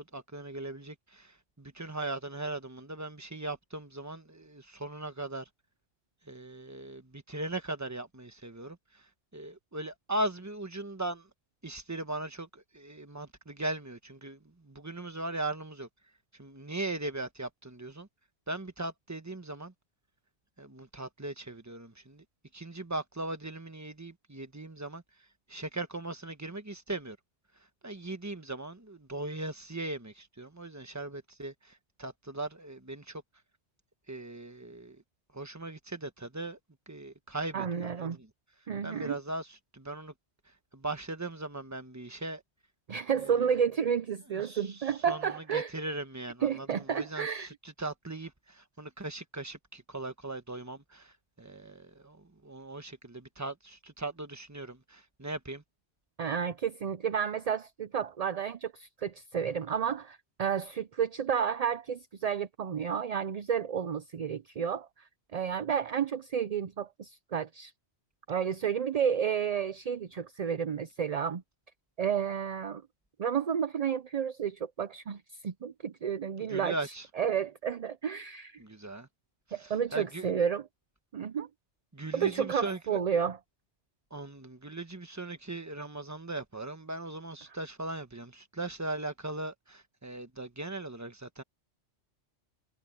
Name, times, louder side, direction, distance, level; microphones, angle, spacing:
voice 1, 0.0-5.5 6.3-9.1 9.3-11.3 11.6-15.9 16.4-18.1 18.5-19.7 20.6-22.2 22.5-25.0 25.5-27.2 27.8-33.2 34.1-35.0 35.3-36.6 36.9-38.3 38.8-40.1 40.7-42.4 43.2-43.5 44.3-55.6 76.5-77.0 78.6-79.1 79.6-80.4 81.9-83.0 84.1-91.4, right 2 dB, 15° right, 1.2 m, -39 dB
voice 2, 37.5-38.2 38.7-39.2 42.9-45.7 46.4-47.5 56.2-67.7 68.3-71.4 72.0-72.8 73.2-78.6 79.5-80.7 81.1-81.5 82.1-83.4, right 7 dB, 45° right, 0.5 m, -31 dB
omnidirectional pair, 1.2 m